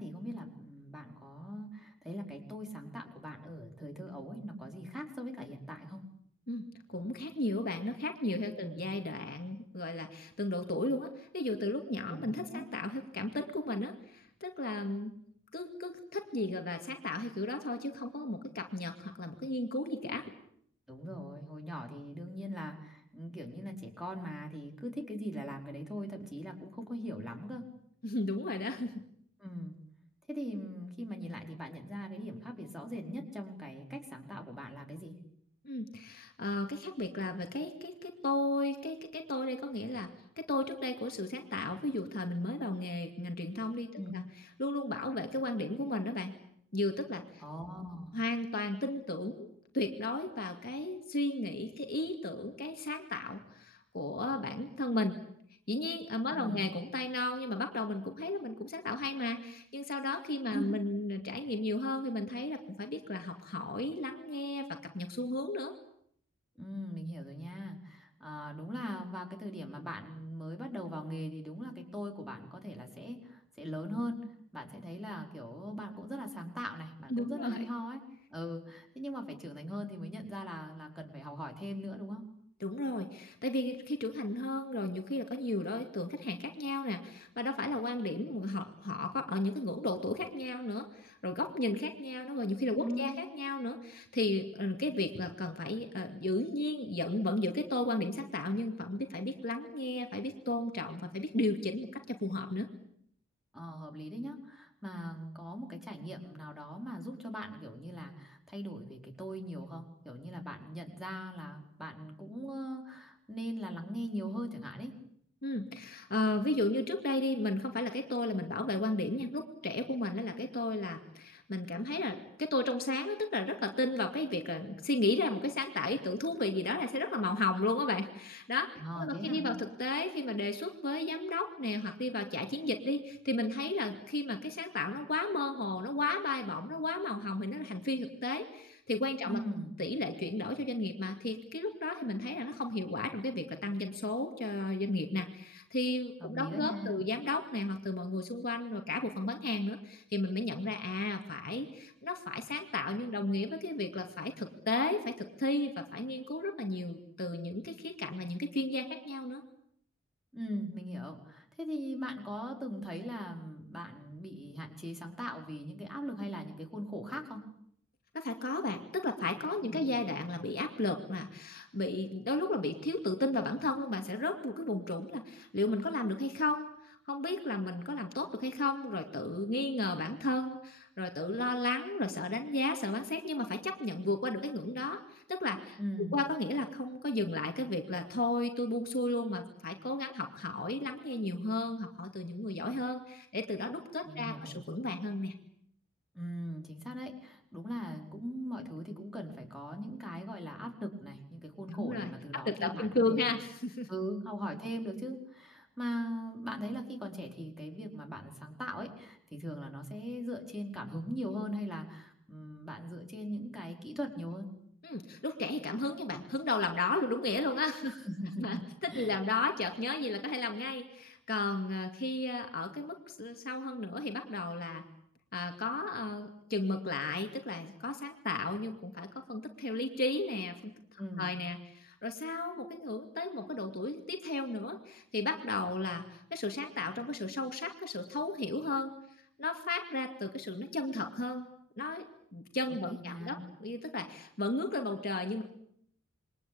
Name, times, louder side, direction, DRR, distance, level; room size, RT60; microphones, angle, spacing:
voice 1, 0.0-6.0 8.6-8.8 12.0-12.6 20.9-27.6 29.4-29.7 30.3-35.1 44.0-44.1 47.4-48.1 56.3-56.7 60.5-60.8 66.6-74.2 74.5-78.0 78.3-82.2 92.8-93.2 103.5-114.9 128.8-129.5 139.2-139.7 146.2-147.1 160.3-167.4 169.6-169.9 185.8-186.2 194.0-194.6 196.1-203.2 203.9-214.5 218.1-218.6 218.9-219.1 231.0-231.4 242.9-243.4, equal, ahead, 3 dB, 4.6 m, -41 dB
voice 2, 6.9-15.1 15.5-20.3 28.0-28.9 35.6-40.1 40.4-44.2 44.6-46.4 46.7-47.4 48.1-49.5 49.7-55.2 55.7-65.7 77.1-77.6 82.6-102.7 115.4-139.4 139.8-159.4 168.1-185.8 186.1-195.3 201.7-202.1 202.4-203.9 214.8-217.9 218.4-224.8 225.3-230.7 231.2-238.9 239.4-241.4 241.8-242.0 242.3-245.4, left 2 dB, 50° left, 5 dB, 2.4 m, -34 dB
27.5 x 22.5 x 8.7 m, 0.66 s
head